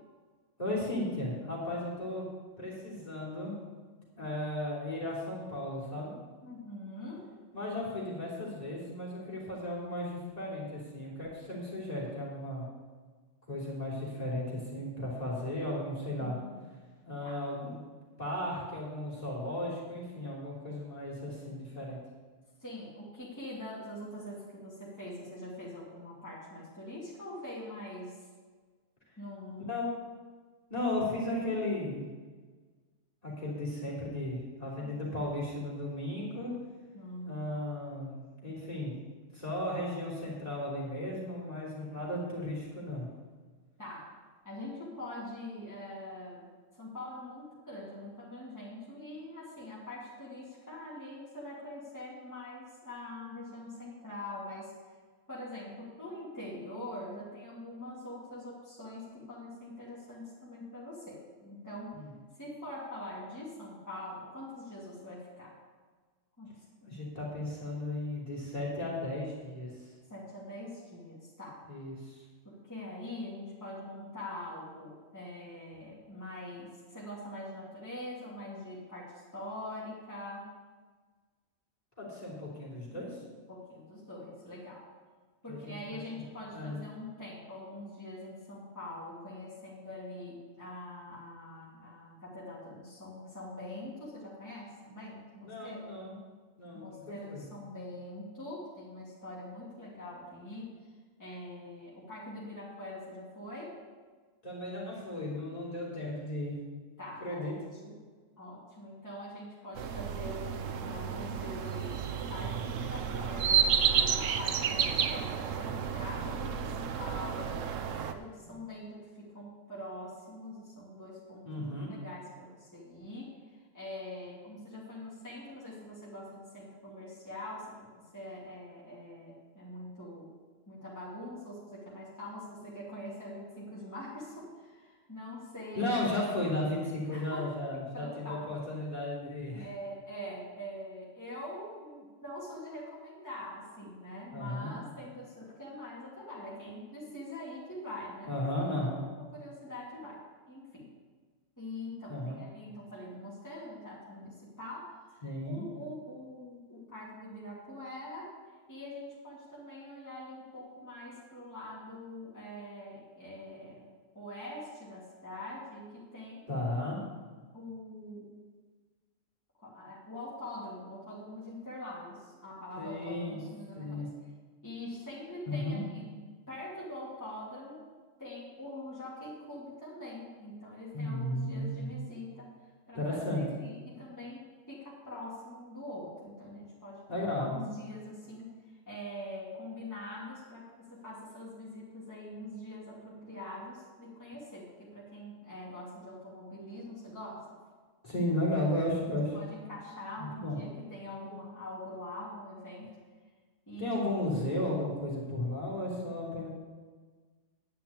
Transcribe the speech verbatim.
Oi, Cíntia. Rapaz, eu tô precisando eh, ir a São Paulo, sabe? Uhum. Mas já fui diversas vezes, mas eu queria fazer algo mais diferente, assim. O que é que você me sugere? Tem alguma coisa mais diferente, assim, para fazer? Algum, sei lá, ah, algum parque, algum zoológico, enfim, alguma coisa mais, assim, diferente. Sim, o que que da- das outras vezes que você fez, você já fez alguma parte mais turística ou veio mais num... Não, não, eu fiz aquele, aquele de sempre de Avenida Paulista no domingo. num... Ah, enfim, só a região central ali mesmo, mas nada turístico não. Tá, a gente pode... eh, São Paulo é muito grande, é muito abrangente e, assim, a parte turística ali você vai conhecer mais a região central, mas, por exemplo, para o interior já tem algumas outras opções que podem ser interessantes também para você. Então, Hum. se for falar de São Paulo, quantos dias você vai ficar? Quantos? A gente tá pensando em de sete a dez dias. Sete a dez dias, tá. Isso. Porque aí a gente pode montar algo é, mais. Você gosta mais de natureza ou mais de parte histórica? Pode ser um pouquinho dos dois? Um pouquinho dos dois, legal. Que a Porque gente aí a gente pode. pode fazer É. um tempo, alguns dias em São Paulo, conhecendo ali a, a Catedral de São, São Bento. Você já conhece São Bento? Não, Mosteiro? não, O não, nunca Mosteiro de fui. São Bento, que tem uma história muito legal ali. É, o Parque do Ibirapuera, você já foi? Também ainda não fui, não, não deu tempo de ir. Tá, Acredito. ótimo. Ótimo. Então a gente pode fazer alguns dias ali no Parque do Ibirapuera, no Parque da Cidade Municipal, Castelo de São Bento, que ficam próximos e são dois pontos muito Uhum. legais para você ir. É, como você já foi no centro, não sei se você gosta de centro comercial, se você é, é, é muito, muita bagunça, ou se você quer mais calma, se você quer conhecer a vinte e cinco de março, não Não, sei. já fui na vinte e cinco, já, já, já Então tive a tá. oportunidade de ir. É, é, é, eu não sou de recomendar, assim, né? Aham, Mas tem pessoa que quer mais outra vai. Quem precisa ir que vai, né? Mas aham, aham, por curiosidade vai. Enfim. E, então, tem aham. ali, então falei do Mosteiro, do Teatro Municipal, o, Sim. o, o, o Parque do Ibirapuera, e a gente pode também olhar ali um pouco mais para o lado é, é, oeste da cidade, que tem Tá. o, o autódromo, o autódromo de Interlagos. A palavra autódromo Sim, sumiu da minha sim. cabeça. E sempre tem Uhum. ali, perto do autódromo, tem o Jockey Club também. Então, eles têm alguns dias de Hum. visita para fazer Interessante. e, e também fica próximo um do outro. Então, a gente pode colocar Legal. uns dias assim é, combinados para que você faça essas visitas aí nos dias apropriados de conhecer. Porque para quem é, gosta de automobilismo, você gosta? Sim, legal, gosto, A gente gosto. pode encaixar Muito um bom. dia que tem alguma, algo lá, algum evento. Tem E algum museu, alguma coisa por lá, ou é só apenas.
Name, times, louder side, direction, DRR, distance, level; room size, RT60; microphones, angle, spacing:
voice 1, 0.6-2.3 2.6-3.5 4.2-6.1 7.5-12.7 13.5-16.4 17.0-17.7 18.2-22.0 29.7-29.9 30.7-32.1 33.2-36.5 37.3-38.9 39.3-43.1 61.9-62.1 66.9-69.7 71.6-72.2 82.0-83.2 85.5-86.2 86.5-86.8 95.4-96.2 96.6-97.4 104.4-106.6 107.2-107.6 118.4-118.5 121.4-121.9 135.7-139.7 144.3-144.7 148.2-149.0 152.1-152.4 155.2-155.6 166.5-167.0 172.8-173.4 173.7-174.1 175.4-175.8 180.9-181.9 182.9-183.4 187.1-187.5 198.0-199.4 200.2-200.6 203.8-206.5, left 1 dB, 30° left, -5 dB, 3.4 m, -35 dB
voice 2, 6.4-7.3 16.2-16.7 17.2-17.4 22.6-28.2 29.2-29.7 34.8-35.1 36.9-37.6 43.8-44.1 44.4-46.4 46.7-55.0 55.3-62.0 62.4-65.5 66.4-66.9 70.1-71.6 72.4-80.5 83.5-84.8 85.4-95.9 96.7-100.8 101.2-103.8 107.0-108.0 108.4-113.7 114.1-117.5 117.8-130.3 130.7-136.0 137.1-137.5 137.9-138.4 139.5-148.7 149.3-150.2 150.5-150.9 151.6-154.9 155.4-163.9 164.1-166.7 167.5-168.4 169.6-174.1 174.6-177.8 178.2-182.5 182.9-197.5 199.0-203.0 203.7-204.0, left 1 dB, 15° left, -9 dB, 2.7 m, -44 dB
sound 1, 109.8-118.1, right 8 dB, 85° right, 1.1 m, -31 dB
10.0 x 5.9 x 8.5 m, 1.4 s
omnidirectional pair, 1.3 m